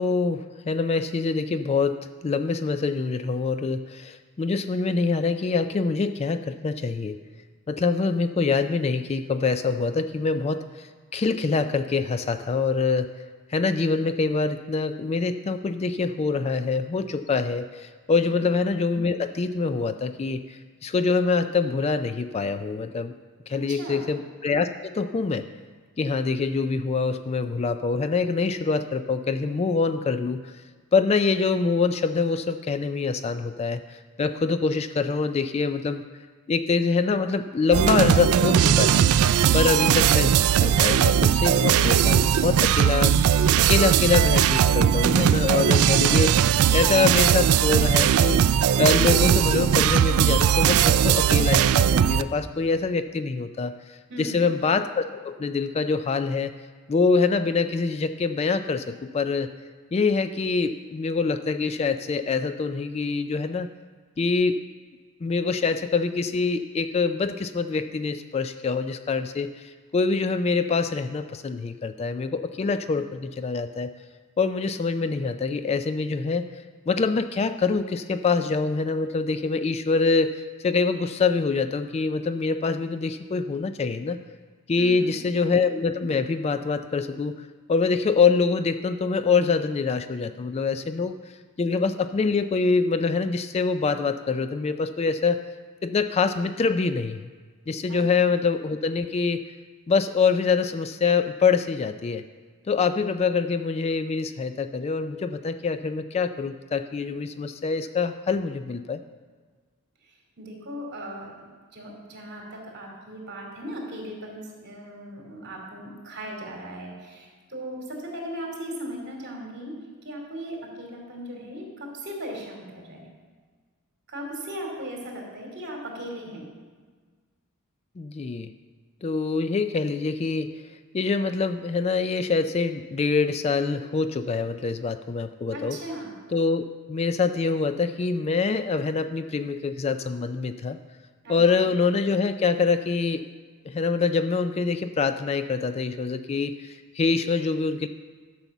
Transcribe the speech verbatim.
तो है ना, मैं इस चीज़ से देखिए बहुत लंबे समय से जूझ रहा हूँ और मुझे समझ में नहीं आ रहा है कि आखिर मुझे क्या करना चाहिए? मतलब मेरे को याद भी नहीं कि कब ऐसा हुआ था कि मैं बहुत खिलखिला करके हँसा था और है ना, जीवन में कई बार इतना मेरे इतना कुछ देखिए हो रहा है, हो चुका है और जो मतलब है ना, जो भी मेरे अतीत में हुआ था कि इसको जो है मैं आज तक भुला नहीं पाया हूँ। मतलब कह लीजिए एक अच्छा। तरीके से प्रयास में तो हूँ मैं कि हाँ, देखिए जो भी हुआ उसको मैं भुला पाऊँ, है ना? एक नई शुरुआत कर पाऊँ, कह लीजिए मूव ऑन कर लूँ। पर ना ये जो मूव ऑन शब्द है वो सिर्फ़ कहने में ही आसान होता है। मैं खुद कोशिश कर रहा हूँ और देखिए मतलब एक तरीके से है ना, मतलब लंबा अर्ज़ा हो चुका है, पर अभी तक मैं नहीं कर पाया। उससे बहुत परेशान हूँ, बहुत अकेला अकेला-अकेला महसूस करता हूँ, है ना? और कह लीजिए ऐसा मेरे साथ हो रहा है कि अ, लोगों से भले वो कमरे में भी जाऊँ तो मैं खुद को अकेला ही पाता हूँ। मेरे पास कोई ऐसा व्यक्ति नहीं होता जिससे मैं हुँ। बात कर सकूँ, अपने दिल का जो हाल है, वो है ना बिना किसी झिझक के बयाँ कर सकूँ। पर यही है कि मेरे को लगता है कि शायद से ऐसा तो नहीं कि जो है ना कि मेरे को शायद से कभी किसी एक बदकिस्मत व्यक्ति ने स्पर्श किया हो, जिस कारण से कोई भी जो है मेरे पास रहना पसंद नहीं करता है, मेरे को अकेला छोड़ कर के चला जाता है। और मुझे समझ में नहीं आता कि ऐसे में जो है मतलब मैं क्या करूँ, किसके पास जाऊँ, है ना? मतलब देखिए मैं ईश्वर से कई बार गुस्सा भी हो जाता हूँ कि मतलब मेरे पास भी तो देखिए कोई होना चाहिए ना, कि हुँ। जिससे जो है मतलब मैं भी बात-वात कर सकूँ। और मैं देखिए और लोगों को देखता हूँ तो मैं और ज़्यादा निराश हो जाता हूँ। मतलब ऐसे लोग जिनके पास अपने लिए कोई मतलब है ना, जिससे वो बात-वात कर रहे होते हैं। मेरे पास कोई ऐसा इतना ख़ास मित्र भी नहीं है, जिससे जो है मतलब होता नहीं कि बस और भी ज़्यादा समस्या बढ़ सी जाती है। तो आप ही कृपया करके मुझे मेरी सहायता करें और मुझे बताएँ कि आखिर मैं क्या करूँ ताकि ये जो मेरी समस्या है इसका हल मुझे मिल पाए? देखो अ, जो जहाँ तक आपकी ये बात है ना अकेलेपन स अ, आपको खाया जा रहा है, तो सबसे पहले मैं आपसे ये समझना चाहूँगी कि आपको ये अकेलापन जो है ये कब से परेशान कर रहा है? कब से आपको ऐसा लगता है कि आप अकेले हैं? जी, तो यही कह लीजिए कि ये जो मतलब है ना, ये शायद से डेढ़ साल हो चुका है, मतलब इस बात को मैं आपको बताऊँ। अच्छा। तो मेरे साथ ये हुआ था कि मैं अब है ना अपनी प्रेमिका के साथ संबंध में था और अच्छा। उन्होंने जो है क्या करा कि है ना, मतलब जब मैं उनके लिए देखिए प्रार्थनाएँ करता था ईश्वर से कि हे ईश्वर, जो भी उनके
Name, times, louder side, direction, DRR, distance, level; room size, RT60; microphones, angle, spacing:
voice 1, 0.0-7.2 7.7-13.1 13.5-23.1 23.5-25.5 26.0-30.5 30.9-36.0 36.5-39.0 39.5-40.3 40.6-43.4 43.6-46.4 46.7-56.5 56.9-59.5 59.9-63.7 64.2-64.6 65.2-73.9 74.4-76.5 76.9-84.2 84.7-87.4 87.7-91.2 91.6-95.4 95.8-97.2 97.7-99.4 99.9-102.2 102.7-109.0 128.0-128.5 129.0-130.6 130.9-135.8 136.3-140.8 141.3-143.2 143.7-147.9, left 4 dB, 30° left, 10 dB, 0.3 m, -25 dB
voice 2, 23.5-24.1 39.5-39.8 54.1-54.4 84.8-85.3 97.9-98.0 110.0-111.5 111.7-119.8 120.0-123.1 124.1-126.4 135.5-136.1 141.2-141.4, equal, 50° right, 0 dB, 2.7 m, -38 dB
sound 1, 37.7-52.2, right 9 dB, 75° right, 0.3 m, -19 dB
12.0 x 5.6 x 7.1 m, 1.5 s
head